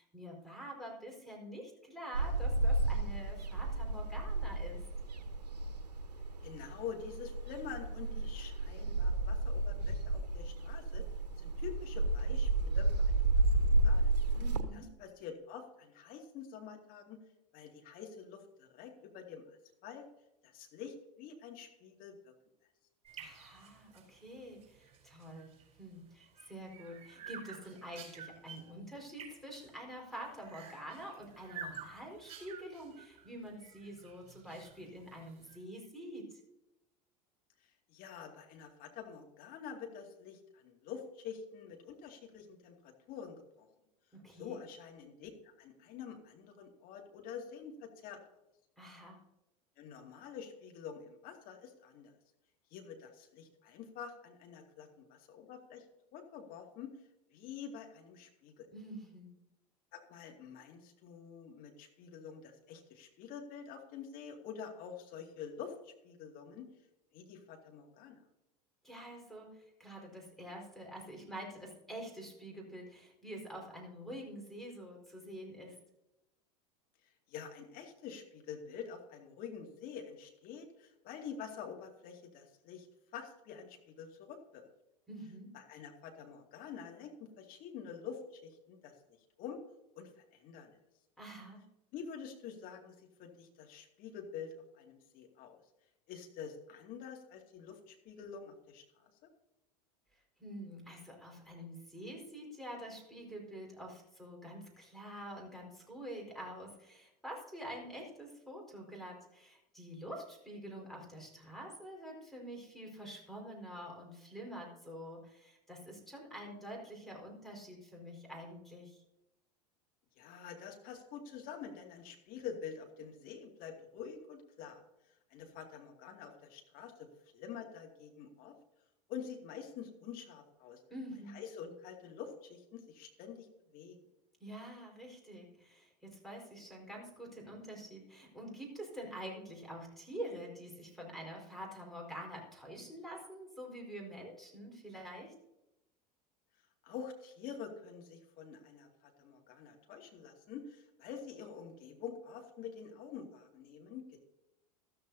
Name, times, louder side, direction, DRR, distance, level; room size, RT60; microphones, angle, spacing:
voice 1, 0.0-4.9 14.3-15.0 23.2-25.5 25.8-36.4 44.1-44.6 48.8-49.2 58.7-59.3 68.8-75.8 85.1-85.6 91.2-91.6 100.1-119.0 130.9-131.4 134.4-145.3, equal, ahead, -1 dB, 4.9 m, -47 dB
sound 1, 2.1-14.6, right 2 dB, 75° right, 1.1 m, -32 dB
voice 2, 6.4-11.0 11.4-14.1 14.7-17.2 17.5-19.4 19.8-20.0 20.4-22.3 37.9-43.7 44.3-48.2 49.8-52.1 52.7-55.8 56.1-56.9 57.3-58.7 59.9-66.7 67.1-68.2 77.3-82.9 83.1-84.7 85.5-88.9 89.4-89.6 90.0-90.7 91.9-95.6 96.1-99.1 120.2-124.8 125.3-127.1 127.3-128.5 129.1-130.8 131.3-134.0 146.8-154.2, left 7 dB, 45° left, 3 dB, 2.4 m, -47 dB
sound 2, 23.0-35.6, right 6 dB, 30° right, 4.5 m, -51 dB
13.5 x 13.5 x 2.8 m, 0.89 s
figure-of-eight pair, 80°, 21 cm